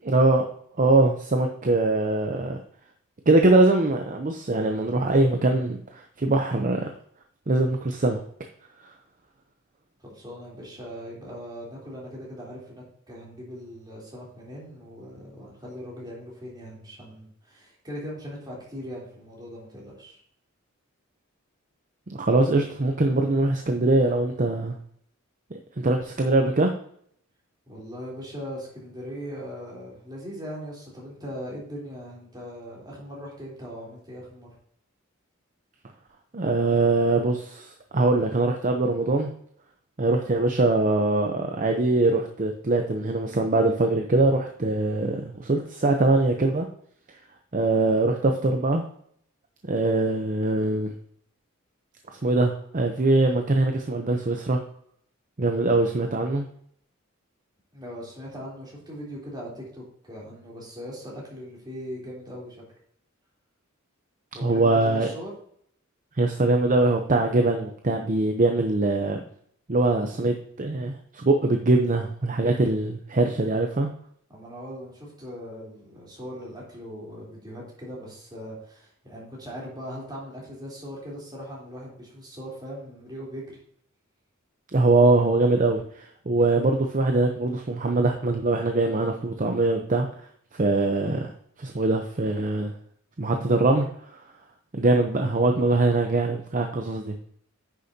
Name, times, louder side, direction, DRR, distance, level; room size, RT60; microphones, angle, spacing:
voice 1, 0.1-0.4 0.8-2.6 3.3-6.9 7.5-8.2 22.1-24.8 25.8-26.7 36.3-39.3 40.0-46.7 47.5-48.8 49.7-50.9 52.2-54.6 55.4-56.5 64.4-65.1 66.2-69.2 69.7-73.9 84.7-90.1 90.5-91.3 91.6-92.7 93.2-93.9 94.7-97.2, right 2 dB, 40° right, 4 dB, 0.7 m, -22 dB
voice 2, 10.0-20.2 27.7-34.5 57.7-62.6 64.3-65.4 74.3-83.6, equal, 20° right, -5 dB, 3.5 m, -39 dB
9.6 x 6.6 x 2.8 m, 0.64 s
head